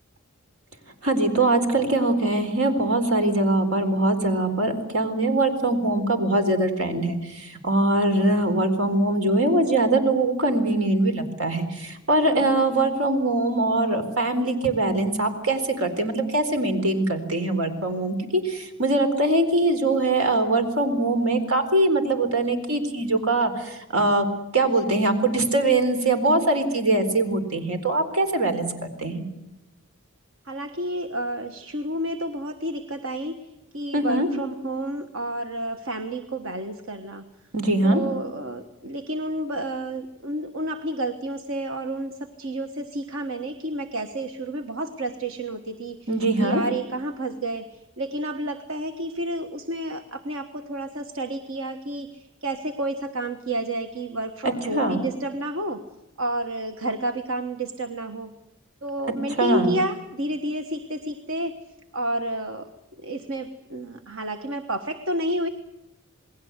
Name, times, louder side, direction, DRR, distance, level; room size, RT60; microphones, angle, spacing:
voice 1, 1.0-24.3 24.5-28.7 29.0-29.2 33.9-34.3 37.5-38.0 46.1-46.6 54.7-55.0 59.4-59.8, right 2 dB, 80° right, 7 dB, 4.1 m, -22 dB
voice 2, 12.2-12.6 30.5-33.5 33.7-37.2 37.8-46.0 46.4-55.8 56.2-58.3 58.8-61.5 61.9-62.7 63.0-65.5, right 1 dB, 65° right, 7 dB, 1.4 m, -30 dB
28.5 x 20.5 x 8.1 m, 0.94 s
head